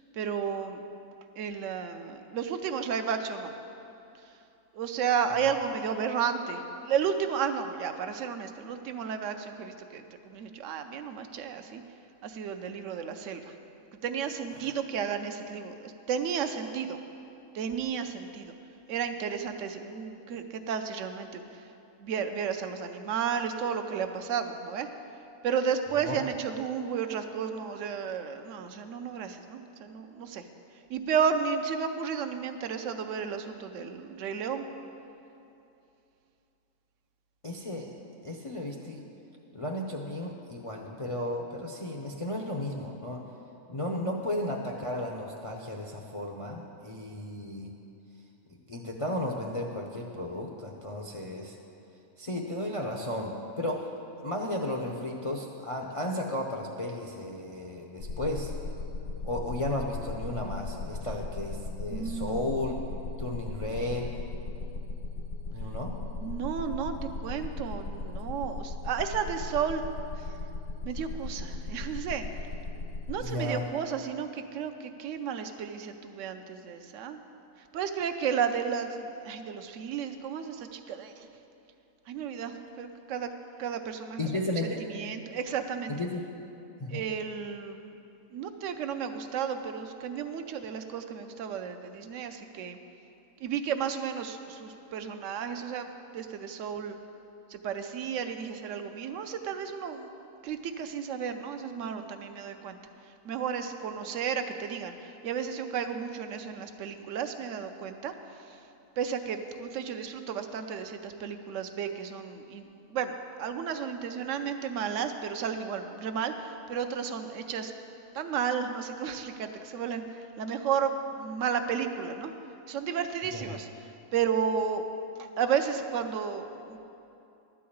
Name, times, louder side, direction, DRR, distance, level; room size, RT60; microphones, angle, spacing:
voice 1, 0.1-0.8 1.4-3.5 4.7-11.8 12.2-13.5 14.0-17.0 17.5-18.5 18.9-21.6 22.0-24.9 25.4-30.4 30.9-34.7 61.9-62.5 66.2-69.8 70.2-70.4 70.8-72.2 73.1-77.2 77.7-81.3 82.1-83.3 83.6-84.3 84.9-85.9 86.9-87.9 88.3-92.8 93.4-95.9 96.1-97.0 97.5-102.8 103.2-108.1 108.5-108.6 109.0-117.7 118.1-122.3 122.7-124.8 125.2-126.8, right 7 dB, 65° right, 8 dB, 0.9 m, -33 dB
voice 2, 37.4-37.9 38.2-39.0 39.5-43.2 43.7-47.7 48.5-51.6 52.2-53.9 54.2-58.5 59.2-64.2 65.5-65.9 73.2-73.7 84.2-84.8 85.9-86.2 86.8-87.0 123.3-123.4, left 1 dB, 40° left, 0 dB, 0.5 m, -34 dB
sound 1, 58.0-73.2, left 3 dB, 70° left, 1.1 m, -37 dB
12.5 x 4.7 x 8.6 m, 2.8 s
omnidirectional pair, 1.5 m